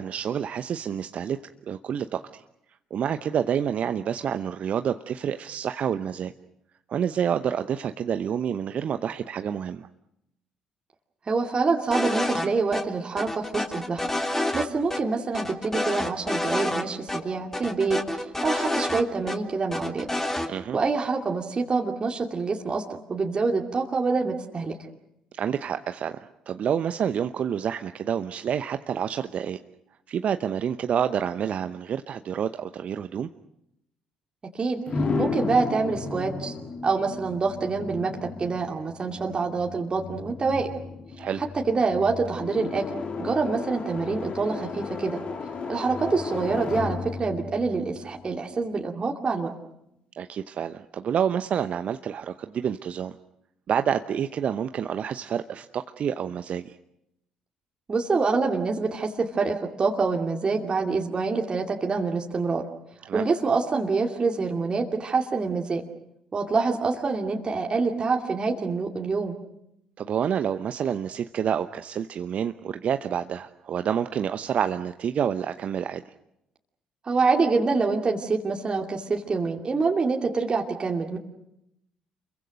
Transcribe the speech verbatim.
من الشغل حاسس إني استهلكت كل طاقتي، ومع كده دايما يعني بسمع إن الرياضة بتفرق في الصحة والمزاج. وأنا إزاي أقدر أضيفها كده ليومي من غير ما أضحي بحاجة مهمة؟ هو فعلا صعب إن أنت تلاقي وقت للحركة في وسط الزحمة، بس ممكن مثلا تبتدي كده بعشر دقايق مشي سريع في البيت، أو حتى شوية تمارين كده مع ولادك. امم وأي حركة بسيطة بتنشط الجسم أصلا وبتزود الطاقة بدل ما تستهلكها. عندك حق فعلا. طب لو مثلا اليوم كله زحمة كده ومش لاقي حتى العشر دقايق، في بقى تمارين كده أقدر أعملها من غير تحضيرات أو تغيير هدوم؟ أكيد، ممكن بقى تعمل سكواتش أو مثلا ضغط جنب المكتب كده، أو مثلا شد عضلات البطن وأنت واقف. حلو. حتى كده وقت تحضير الأكل جرب مثلا تمارين إطالة خفيفة كده. الحركات الصغيرة دي على فكرة بتقلل الإسح- الإحساس بالإرهاق مع الوقت. أكيد فعلا. طب ولو مثلا عملت الحركات دي بانتظام، بعد قد إيه كده ممكن ألاحظ فرق في طاقتي أو مزاجي؟ بص، هو أغلب الناس بتحس بفرق في الطاقة والمزاج بعد أسبوعين لتلاتة كده من الاستمرار. تمام. والجسم أصلا بيفرز هرمونات بتحسن المزاج، وهتلاحظ أصلا إن أنت أقل تعب في نهاية النو- اليوم. طب هو أنا لو مثلا نسيت كده أو كسلت يومين ورجعت بعدها، هو ده ممكن يأثر على النتيجة ولا أكمل عادي؟ هو عادي جدا لو أنت نسيت مثلا أو كسلت يومين، المهم إن أنت ترجع تكمل.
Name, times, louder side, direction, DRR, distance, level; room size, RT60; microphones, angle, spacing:
voice 1, 0.0-1.4 1.7-2.4 2.9-6.3 6.9-9.9 20.5-20.8 25.3-29.6 30.1-33.3 41.2-41.4 50.2-53.2 53.7-56.8 63.1-63.2 70.0-76.0, right 8 dB, 50° right, 10 dB, 0.9 m, -28 dB
voice 2, 11.3-14.0 14.5-20.1 20.7-22.8 23.1-24.8 34.5-34.8 35.2-36.5 36.8-40.7 41.7-42.8 43.2-45.2 45.7-49.5 57.9-62.6 63.1-65.8 66.3-69.3 77.0-81.2, right 4 dB, 35° right, 1 dB, 2.6 m, -26 dB
sound 1, 11.9-12.5 12.7-12.8 13.2-14.7 14.9-15.0 15.3-16.8 17.1-17.2 17.5-19.4 19.7-20.5, left 1 dB, 15° left, 3.2 m, -28 dB
sound 2, 34.9-48.7, left 4 dB, 45° left, 2.9 m, -34 dB
29.0 x 23.0 x 6.4 m, 0.80 s
figure-of-eight pair, 45°, 3 cm